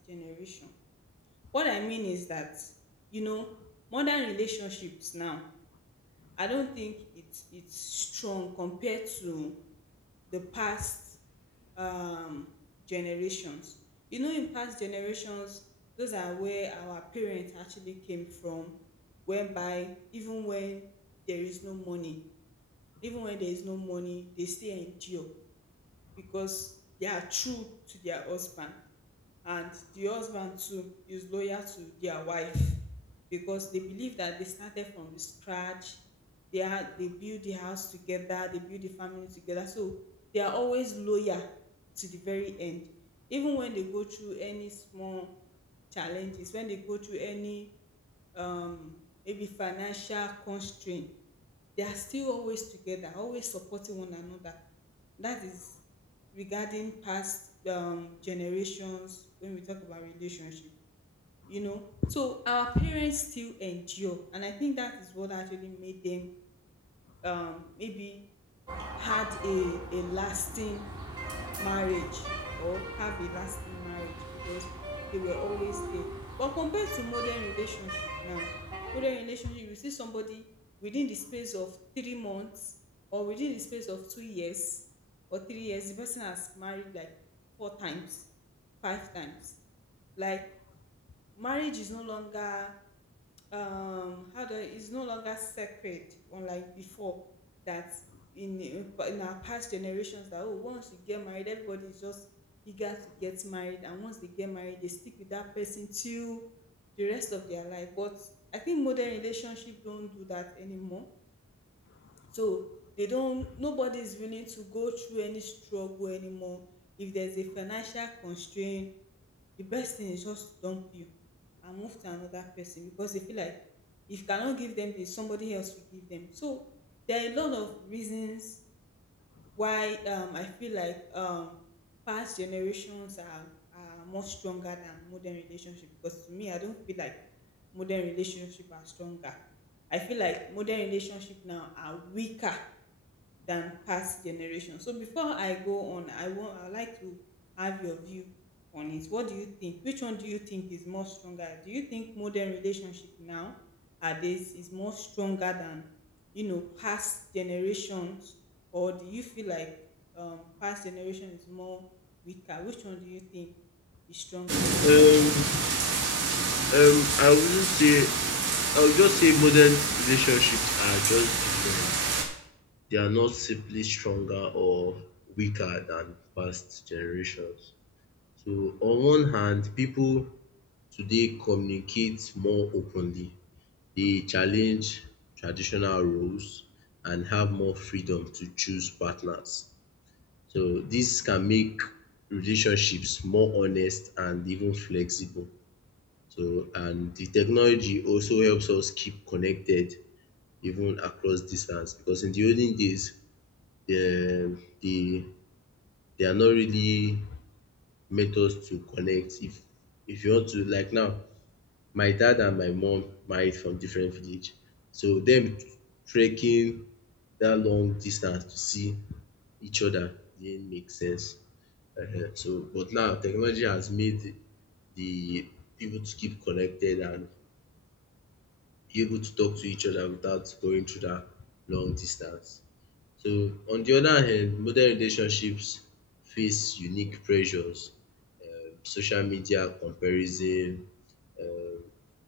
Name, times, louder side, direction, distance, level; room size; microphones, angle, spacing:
voice 1, 0.1-0.7 1.5-2.7 3.1-3.5 3.9-5.4 6.4-9.5 10.3-10.9 11.8-12.5 12.9-13.7 14.1-15.6 16.0-18.7 19.3-20.8 21.3-22.2 23.0-25.3 26.3-26.7 27.0-28.8 29.4-32.8 33.3-36.0 36.5-39.9 40.3-41.5 42.0-42.8 43.3-45.3 45.9-47.7 48.3-49.0 49.2-51.1 51.8-54.5 55.2-55.6 56.3-57.4 57.6-60.6 61.5-61.8 62.1-66.3 67.2-68.2 69.0-70.8 71.6-72.3 72.6-74.1 74.5-74.7 75.1-76.1 76.4-78.5 78.9-80.4 80.8-82.7 83.1-84.8 85.3-87.1 87.6-88.2 88.8-89.4 90.2-90.4 91.4-92.7 93.5-96.0 96.3-97.2 97.7-97.8 98.3-102.2 102.7-106.4 107.0-111.0 112.3-112.6 113.0-116.6 117.0-118.9 119.6-121.1 121.6-123.5 124.1-126.6 127.1-128.5 129.6-131.6 132.1-137.1 137.7-139.3 139.9-142.6 143.5-147.2 147.6-148.3 148.7-153.5 154.0-155.8 156.3-158.3 158.7-159.7 160.1-161.8 162.2-163.5 164.1-164.9, left 2 dB, 25° left, 1.0 m, -36 dB
sound 1, 68.7-79.1, right 1 dB, 20° right, 1.9 m, -39 dB
sound 2, 164.5-172.2, right 4 dB, 55° right, 1.7 m, -28 dB
voice 2, 164.8-165.5 166.7-168.2 168.7-172.0 172.9-175.0 175.4-177.5 178.5-180.3 181.0-183.3 184.0-185.1 185.4-186.6 187.0-189.6 190.5-191.9 192.3-195.5 196.4-200.0 200.6-203.1 203.9-205.3 206.2-207.3 208.1-209.6 210.1-211.2 211.9-214.5 214.9-215.6 216.1-216.8 217.4-219.0 219.6-220.1 220.4-221.3 222.0-224.3 225.0-225.5 225.8-227.3 228.9-231.2 231.7-232.6 233.2-235.8 236.3-237.9 238.4-240.8 241.4-241.9, left 5 dB, 50° left, 0.4 m, -26 dB
9.7 x 6.6 x 6.5 m
head